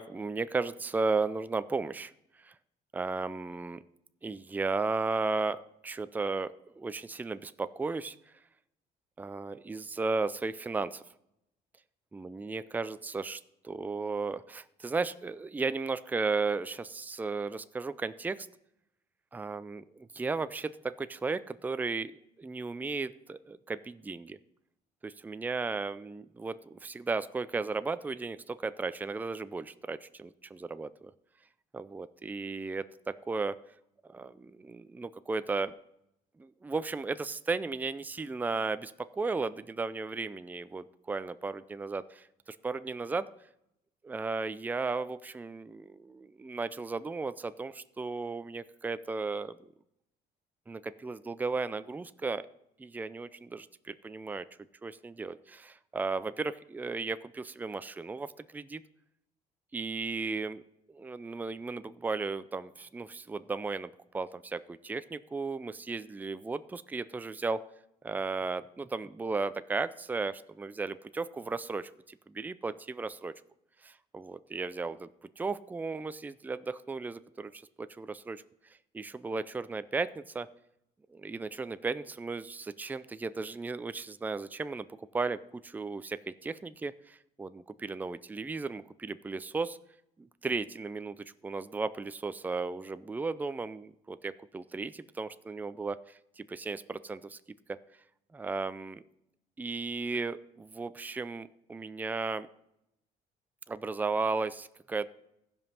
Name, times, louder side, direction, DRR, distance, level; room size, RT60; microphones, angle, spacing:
voice 1, 0.0-2.1 2.4-2.5 2.9-3.8 4.2-8.2 9.2-11.0 12.1-18.5 19.3-24.4 25.0-31.1 31.7-32.9 33.3-33.6 34.1-35.7 36.4-43.3 44.0-49.6 50.7-52.4 52.8-54.4 54.8-58.8 59.7-60.6 60.9-67.6 68.0-73.3 73.8-75.1 75.4-78.4 78.9-80.5 81.1-85.4 85.6-89.8 90.2-91.2 91.4-97.4 98.3-99.0 99.6-102.5 103.7-105.1, right 4 dB, 10° right, 13 dB, 0.4 m, -35 dB
15.0 x 5.3 x 5.4 m, 0.81 s
cardioid pair, 110°, 17 cm